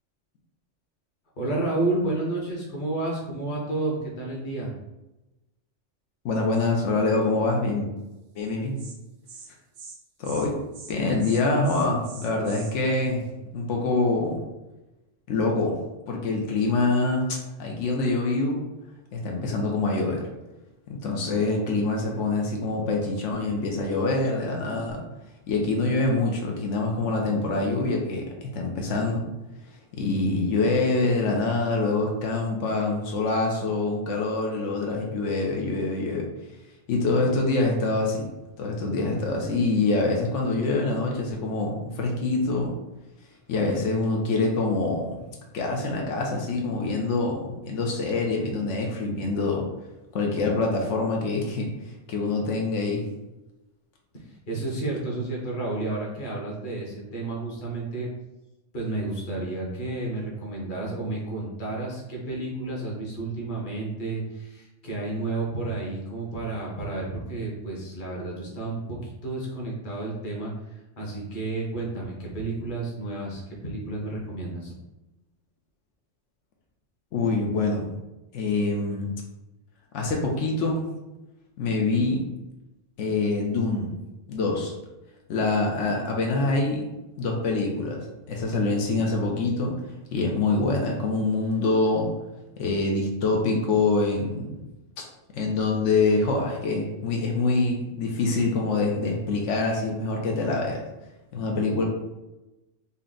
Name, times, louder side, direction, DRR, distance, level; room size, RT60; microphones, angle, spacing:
voice 1, 1.4-4.7 54.1-58.1 58.7-74.7, right 2 dB, 45° left, -3 dB, 1.1 m, -31 dB
voice 2, 6.2-7.9 8.3-8.8 10.2-10.5 10.9-13.2 13.5-14.4 15.3-15.7 16.1-18.6 19.1-20.2 20.9-25.0 25.5-29.2 29.9-36.3 36.9-38.3 38.6-42.7 43.5-45.2 45.5-49.6 50.1-51.7 52.1-53.0 77.1-77.9 78.3-79.1 79.9-80.9 81.6-82.2 83.0-83.9 84.3-84.7 85.3-86.9 87.2-88.0 88.3-89.8 90.1-92.1 92.6-94.6 95.0-95.1 95.3-100.8 101.3-101.8, left 3 dB, 90° left, 0 dB, 1.1 m, -25 dB
Insect, 8.4-8.5 8.8-8.9 9.3-9.5 9.7-10.0 10.2-10.5 10.7-10.9 11.2-12.7, right 5 dB, 85° right, 1.0 m, -43 dB
4.1 x 2.2 x 3.8 m, 0.99 s
omnidirectional pair, 1.2 m